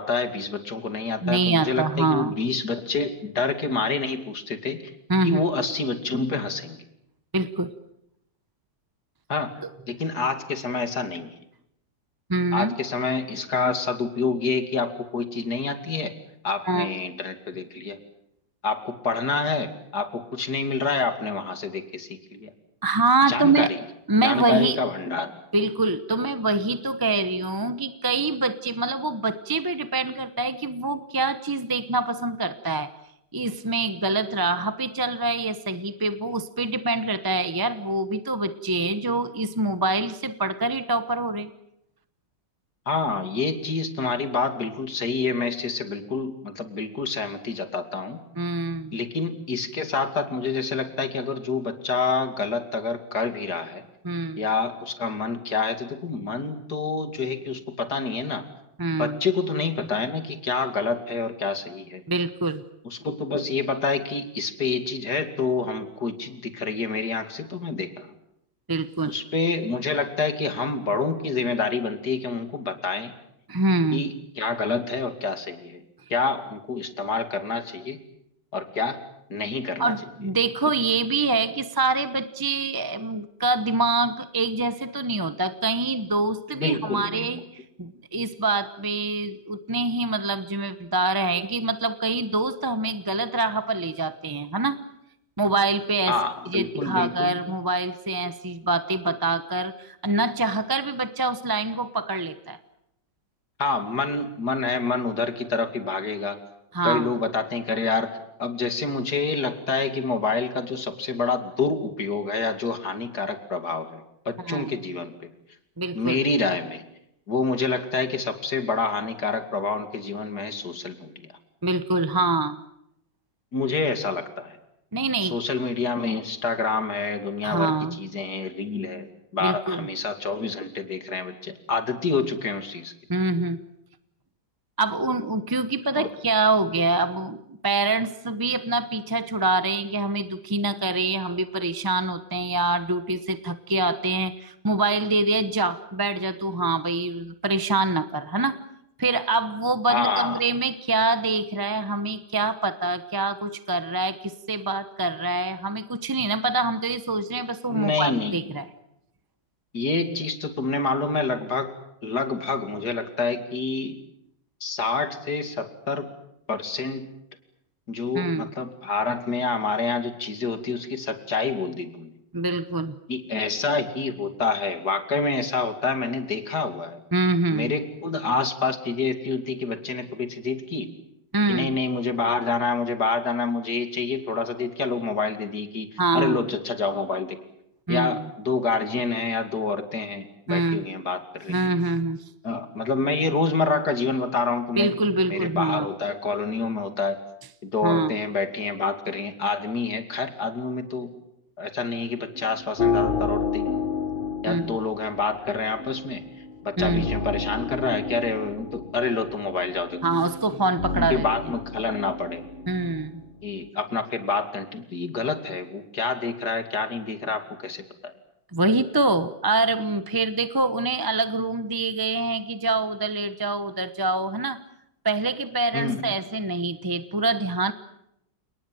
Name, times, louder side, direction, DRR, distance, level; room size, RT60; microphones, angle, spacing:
voice 1, 0.0-4.9 5.2-6.8 9.3-9.5 9.9-11.3 12.5-16.1 16.4-18.0 18.6-22.5 23.3-23.8 24.2-25.3 42.9-48.2 48.9-53.8 54.4-58.5 58.9-62.0 62.8-68.1 69.1-73.1 73.9-75.8 76.1-78.0 78.5-79.0 79.3-79.9 86.6-87.3 96.1-97.4 103.6-106.4 106.8-115.3 115.9-116.8 117.3-121.1 123.5-124.6 125.2-132.9 135.9-136.1 149.9-150.4 157.7-158.4 159.7-161.8 162.0-164.0 164.6-166.1 166.5-167.1 167.9-172.1 173.1-177.0 177.5-180.9 181.5-187.4 187.9-191.7 192.4-194.9 195.3-197.2 197.6-201.1 201.6-203.7 204.4-206.2 206.6-210.0 210.9-212.4 213.4-218.1 225.7-226.1, left 4 dB, 60° left, 9 dB, 3.1 m, -27 dB
voice 2, 1.2-2.4 5.1-5.4 7.3-7.7 12.3-12.8 16.7-16.9 22.8-23.7 24.1-24.8 25.5-32.9 33.3-41.5 48.4-48.9 54.0-54.4 58.8-59.2 62.1-62.6 68.7-69.1 73.5-74.0 79.8-87.5 87.8-94.8 95.4-96.2 96.5-102.6 106.7-107.1 114.5-114.7 115.8-116.2 121.6-122.6 124.9-125.4 127.4-128.0 129.4-129.9 133.1-133.6 134.8-148.6 149.0-158.6 168.1-168.5 172.3-172.9 177.1-177.7 181.3-181.7 186.0-186.4 187.9-188.2 190.5-190.9 191.5-192.2 194.8-195.9 197.8-198.1 204.5-204.8 206.8-207.1 210.0-211.2 212.7-213.2 218.5-224.6 225.0-227.7, right 2 dB, 15° right, 12 dB, 0.7 m, -25 dB
sound 1, 202.3-213.5, left 5 dB, 35° left, 1.3 m, -30 dB
29.5 x 19.5 x 9.2 m, 0.78 s
omnidirectional pair, 2.0 m